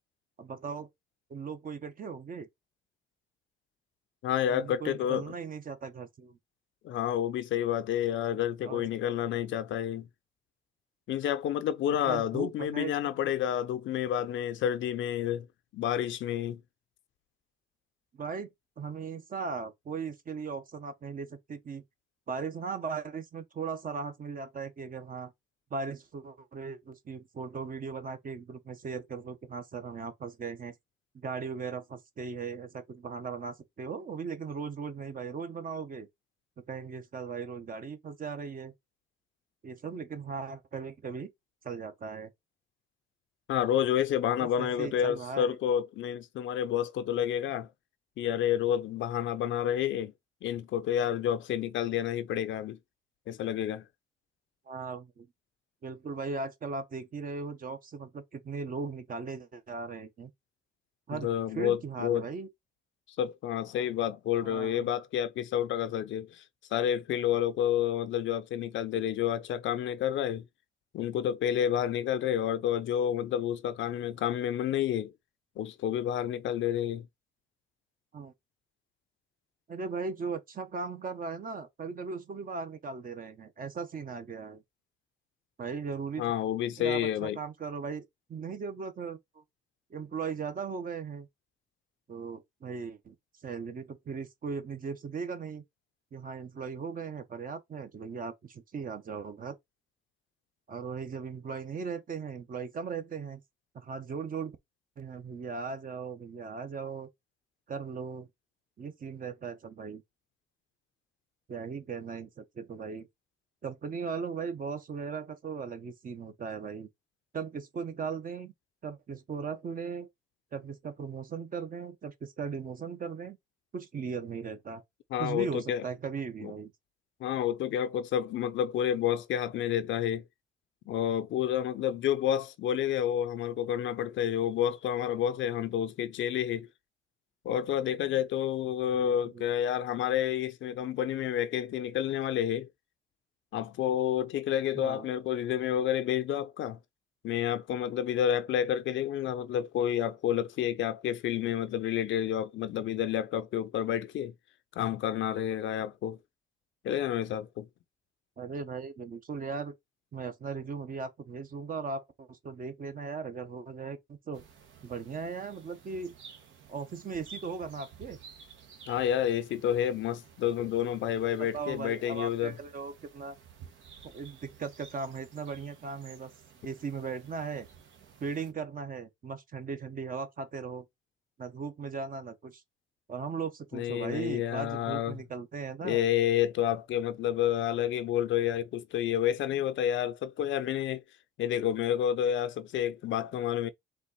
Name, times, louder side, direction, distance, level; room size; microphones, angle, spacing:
voice 1, 0.4-0.9 1.3-2.5 4.5-6.4 8.6-8.9 12.1-12.9 18.1-18.5 18.8-21.8 22.3-25.3 25.7-30.7 31.1-36.1 36.7-38.7 39.6-41.3 41.6-42.3 44.4-45.6 54.7-55.3 55.8-60.3 61.1-61.3 61.5-62.5 64.4-64.9 78.1-78.3 79.7-84.6 85.6-86.3 86.8-89.4 89.9-91.3 92.1-93.2 93.4-95.6 96.1-99.6 100.7-103.4 103.7-104.6 105.0-107.1 107.7-108.3 108.8-110.0 111.5-113.1 113.6-116.9 117.3-118.5 118.8-120.1 120.5-123.4 123.7-124.8 125.2-126.7 138.9-139.4 144.7-145.0 158.4-159.7 160.1-164.4 164.8-166.1 166.7-168.2 171.5-173.4 174.0-176.3 176.6-177.7 178.2-180.9 181.4-182.6 183.1-186.1, right 5 dB, 45° right, 0.9 m, -38 dB
voice 2, 4.2-5.2 6.8-10.1 11.1-15.5 15.7-16.6 43.5-47.7 48.2-50.1 50.4-52.8 53.3-53.8 61.1-62.3 63.2-66.4 66.7-70.4 70.9-75.1 75.6-77.1 86.2-87.4 125.1-125.8 126.4-126.5 127.2-130.2 130.9-136.7 137.4-142.7 143.5-146.8 147.2-154.3 154.8-156.2 156.8-157.7 168.9-172.5 183.7-185.2 185.8-191.0 191.4-193.7, left 10 dB, 75° left, 0.6 m, -29 dB
sound 1, 164.3-178.5, right 7 dB, 70° right, 1.2 m, -54 dB
4.3 x 2.6 x 4.1 m
cardioid pair, 90°, 20 cm